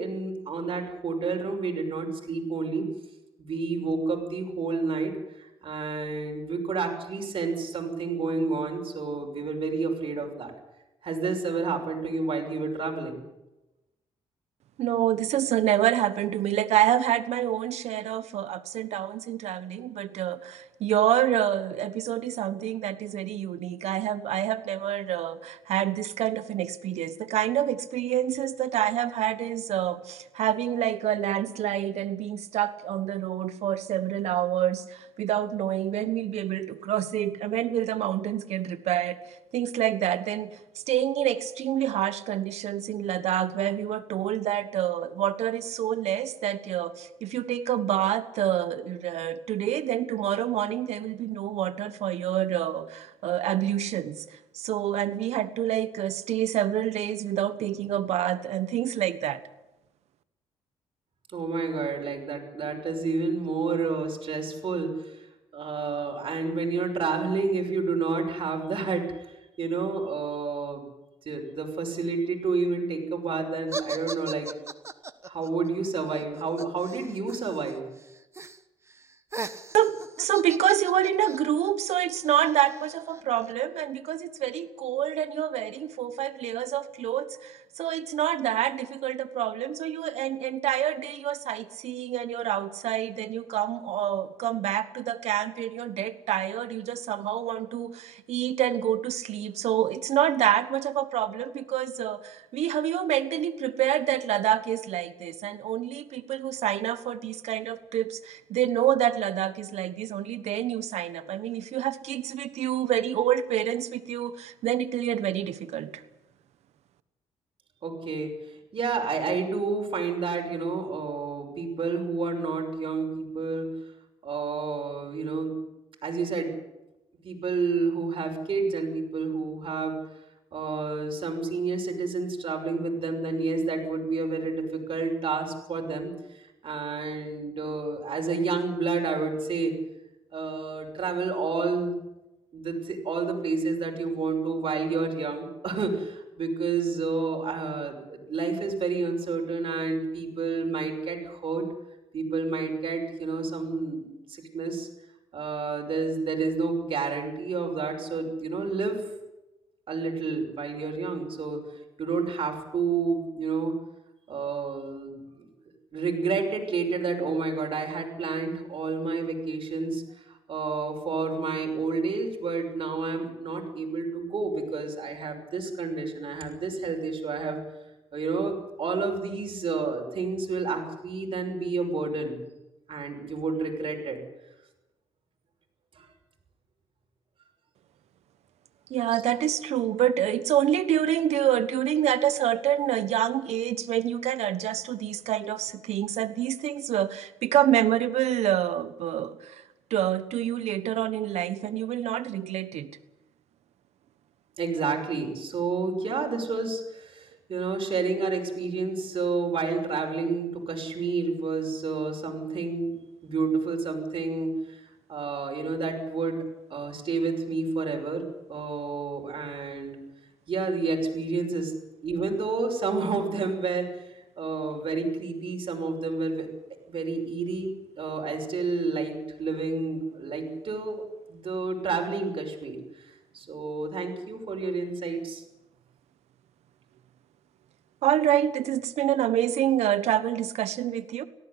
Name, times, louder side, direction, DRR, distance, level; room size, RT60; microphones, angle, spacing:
voice 1, 0.0-2.9 3.4-10.5 11.0-13.2 61.3-65.3 65.5-69.3 69.6-70.8 71.2-74.5 75.3-77.9 117.8-118.3 118.7-123.8 124.2-125.5 126.0-126.5 127.2-130.0 130.5-139.8 140.3-141.9 142.5-151.7 152.1-154.9 155.3-159.0 159.9-161.6 162.0-163.8 164.3-165.5 165.9-177.6 178.1-182.4 182.9-184.2 185.9-186.1 189.1-189.2 204.6-216.4 216.7-220.0 220.5-221.7 222.0-226.5 226.9-231.0 231.3-235.4, right 4 dB, 55° right, 2 dB, 6.1 m, -30 dB
voice 2, 14.8-59.4 79.7-116.0 188.9-199.6 199.9-203.0 238.0-241.2, right 11 dB, 80° right, 13 dB, 1.3 m, -27 dB
sound 1, 73.7-77.7 78.0-78.6 78.9-83.5, right 4 dB, 25° right, 1.4 m, -39 dB
18.0 x 15.5 x 9.8 m, 0.97 s
cardioid pair, 95°, 11 cm